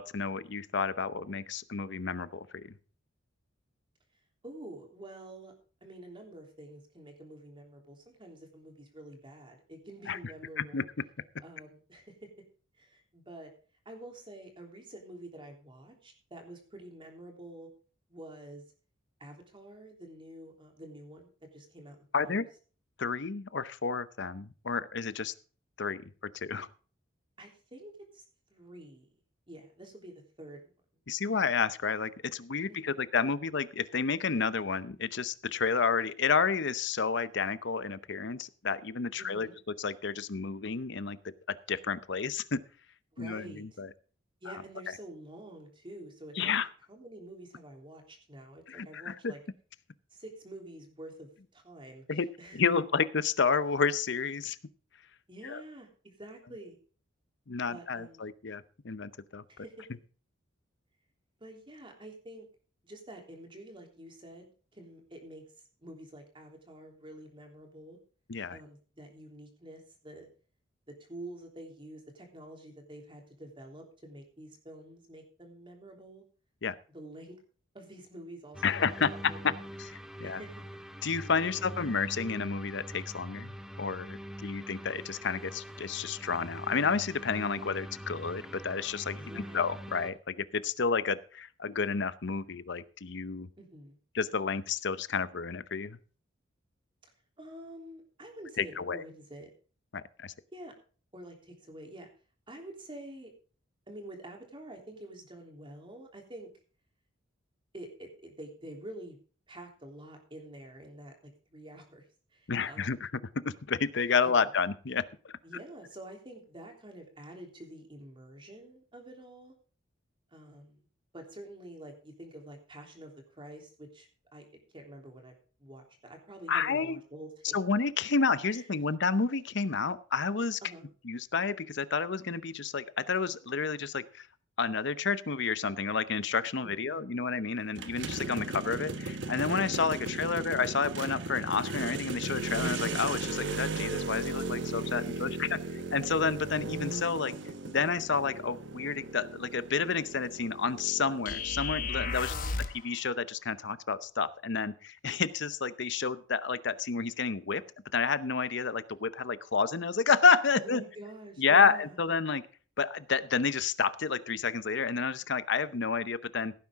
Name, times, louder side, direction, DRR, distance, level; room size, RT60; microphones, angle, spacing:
voice 1, 0.0-2.7 10.1-10.2 10.6-10.8 22.1-22.5 23.0-25.3 25.8-26.0 26.4-26.7 31.1-39.5 39.8-41.2 41.7-42.6 43.2-43.9 46.4-46.7 48.7-49.3 52.1-52.3 52.5-54.6 55.4-55.6 57.5-59.4 68.3-68.6 76.6-76.8 78.6-79.5 79.8-79.9 80.2-80.4 81.0-93.5 94.1-96.0 98.6-99.0 99.9-100.3 112.5-113.1 113.4-115.3 126.5-127.0 127.5-130.6 131.0-134.3 134.6-145.5 145.9-147.3 147.7-152.3 152.8-157.6 157.9-160.8 161.4-162.4 162.8-166.5, left 5 dB, 65° left, 16 dB, 0.7 m, -30 dB
voice 2, 4.4-5.5 5.8-10.9 11.4-12.2 12.8-13.5 13.8-17.7 18.1-18.6 19.2-22.4 27.4-28.2 28.5-29.1 29.5-30.7 39.2-39.5 43.1-43.8 44.4-46.6 46.9-49.4 50.1-52.6 55.3-56.8 57.7-58.2 59.5-59.9 61.4-62.4 62.8-65.4 65.8-68.0 68.5-70.3 70.9-76.2 76.9-77.4 77.7-79.6 80.2-80.6 81.6-81.8 89.1-89.7 93.6-94.0 97.4-99.5 100.5-100.7 101.1-102.1 102.5-103.3 103.9-106.5 107.7-109.2 109.5-112.0 112.3-113.0 114.2-114.5 115.4-119.5 120.3-120.8 121.1-124.5 124.7-125.3 125.6-127.5 128.5-128.6 130.6-130.9 136.6-137.2 140.1-140.3 144.9-145.1 152.1-152.6 160.6-162.0, right 1 dB, 25° right, 2 dB, 3.3 m, -48 dB
sound 1, 78.5-90.1, equal, 5° right, 0.9 m, -44 dB
sound 2, 137.8-152.1, right 3 dB, 65° right, 1.3 m, -37 dB
sound 3, 151.3-152.9, left 4 dB, 45° left, 1.0 m, -33 dB
16.5 x 9.5 x 3.6 m, 0.39 s
head